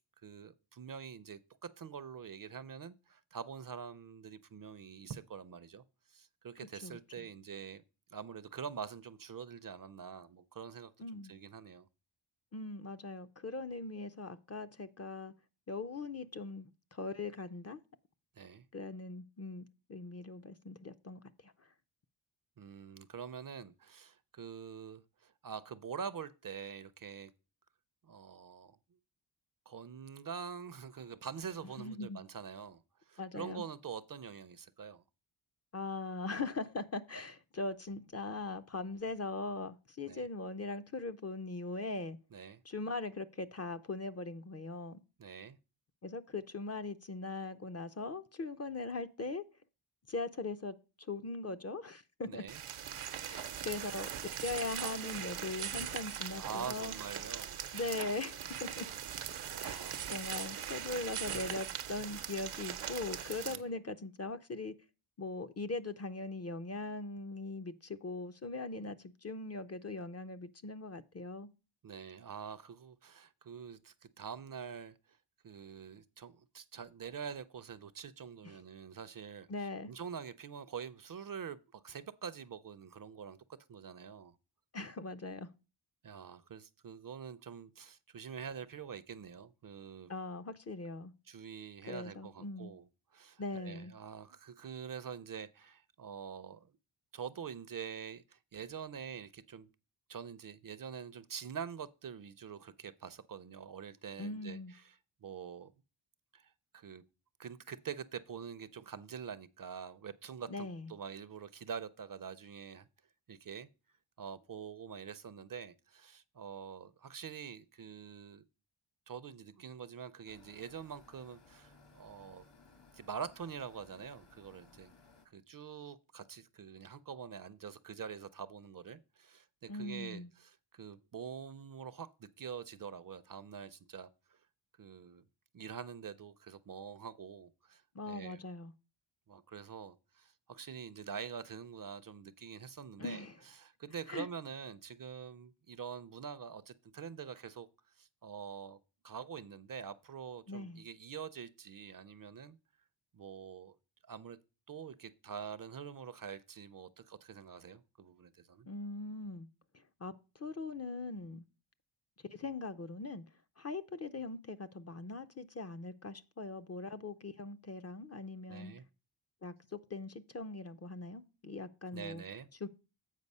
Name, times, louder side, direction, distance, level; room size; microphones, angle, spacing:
voice 1, 0.2-5.8 6.1-7.8 8.1-11.9 18.4-18.6 22.6-27.3 28.0-28.8 29.7-35.0 40.1-40.3 42.3-42.6 45.2-45.6 52.3-52.6 56.4-57.6 59.5-60.1 63.5-63.6 71.8-74.9 75.4-84.4 86.0-90.1 91.3-92.9 93.1-96.7 97.1-99.7 100.1-105.7 106.3-107.0 107.4-112.9 113.3-113.7 114.2-118.4 119.1-122.5 122.9-124.9 125.3-134.4 134.8-135.2 135.5-138.4 139.3-147.7 148.0-148.8 149.0-152.6 153.1-153.7 154.0-154.4 154.7-158.7 168.5-168.8 171.9-172.5, right 7 dB, 45° right, 0.4 m, -46 dB
voice 2, 11.0-11.3 12.5-15.3 15.7-17.8 18.7-21.5 31.8-32.2 33.2-33.6 35.7-42.2 42.6-45.0 46.0-49.4 50.1-52.4 53.3-54.1 54.4-56.9 57.7-58.9 59.6-64.7 65.2-71.5 78.4-78.6 79.5-79.9 84.7-85.5 90.1-91.1 91.9-92.7 93.4-93.9 104.2-104.7 110.5-110.9 129.7-130.3 137.9-138.7 143.0-143.4 144.1-144.3 150.5-150.8 158.7-159.5 159.7-161.4 162.3-163.2 163.6-168.7 169.4-172.2 172.6-172.7, left 3 dB, 35° left, 0.5 m, -40 dB
sound 1, 52.5-63.6, right 9 dB, 90° right, 0.8 m, -41 dB
sound 2, 120.3-125.3, left 3 dB, 60° left, 1.5 m, -62 dB
8.3 x 4.9 x 5.3 m
wide cardioid pair, 100°, 49 cm